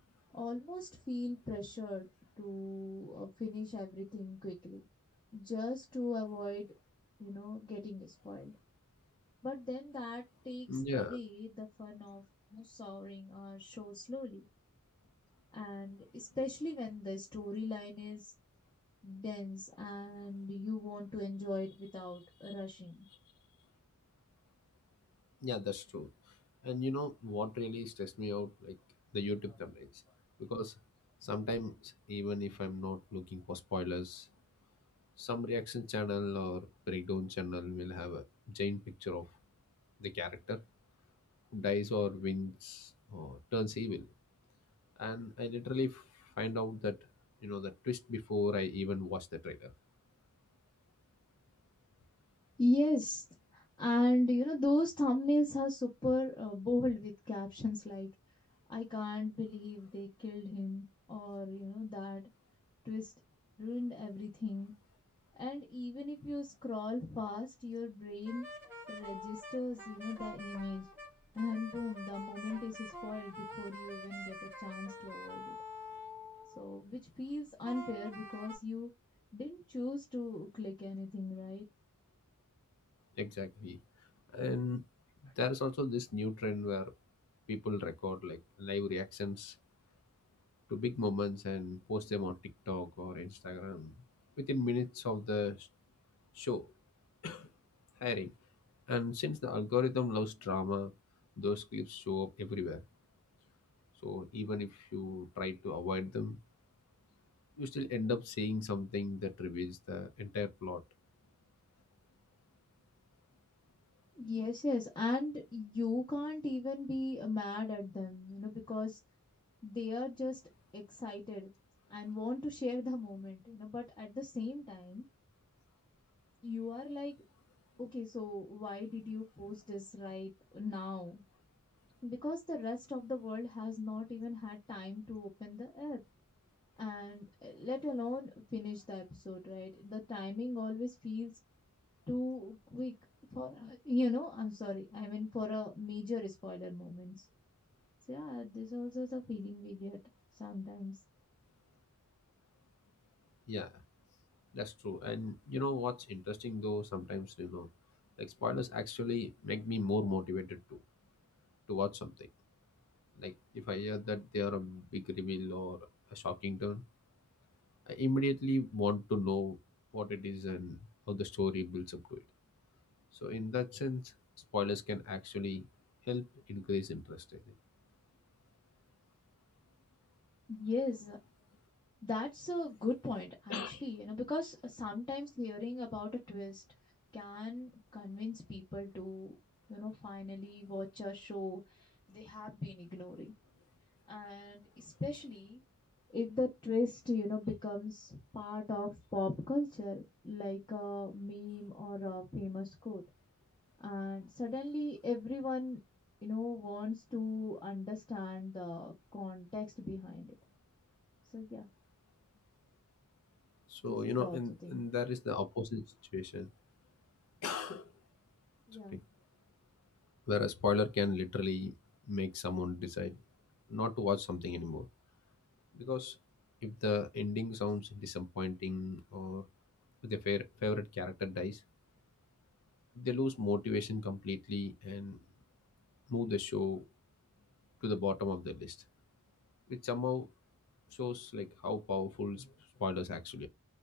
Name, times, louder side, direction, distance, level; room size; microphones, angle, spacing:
voice 1, 0.3-2.1 2.4-4.8 5.3-6.7 7.2-8.5 9.4-10.7 10.9-12.2 12.5-14.5 15.5-18.3 19.0-23.0 52.6-53.2 53.5-58.1 58.7-62.2 62.8-63.1 63.6-64.7 65.4-68.5 68.9-70.9 71.3-75.5 76.6-78.9 79.3-81.6 114.1-119.0 119.6-120.4 120.7-121.5 121.9-125.1 126.4-127.1 127.8-131.2 132.0-136.0 136.8-141.3 142.1-142.9 143.3-147.3 148.1-150.0 150.4-150.9 180.5-181.2 182.0-186.6 187.1-189.3 189.7-193.3 194.1-195.6 196.1-203.0 203.8-205.8 206.2-210.3 211.3-211.7 213.9-214.8 218.7-219.0, left 2 dB, 20° left, 0.6 m, -38 dB
voice 2, 10.7-11.2 22.4-22.5 25.4-26.1 26.6-28.8 29.1-29.9 30.4-30.7 31.2-34.3 35.2-39.3 40.0-40.6 41.5-44.1 45.0-47.0 47.4-49.7 83.2-83.8 84.3-84.8 85.2-86.9 87.5-89.5 90.7-92.4 92.7-93.9 94.4-95.7 96.3-96.7 97.2-97.5 98.0-98.3 98.9-100.9 101.4-102.8 104.0-106.4 107.6-110.8 153.5-153.7 154.5-157.7 158.2-160.8 161.7-162.3 163.2-166.8 167.9-169.6 169.9-170.8 171.1-172.2 173.2-174.1 174.5-175.7 176.0-177.5 183.5-183.8 213.7-215.8 216.1-216.5 217.4-217.9 218.9-219.0 220.3-221.7 222.1-223.2 223.7-224.9 225.7-226.2 226.6-229.4 230.0-231.6 232.9-235.2 236.1-236.8 237.8-238.8 239.7-240.3 241.0-242.5 242.8-243.5, left 4 dB, 85° left, 0.5 m, -36 dB
sound 1, 68.2-76.8 77.6-78.6, left 1 dB, 10° right, 1.0 m, -47 dB
2.7 x 2.1 x 2.3 m
head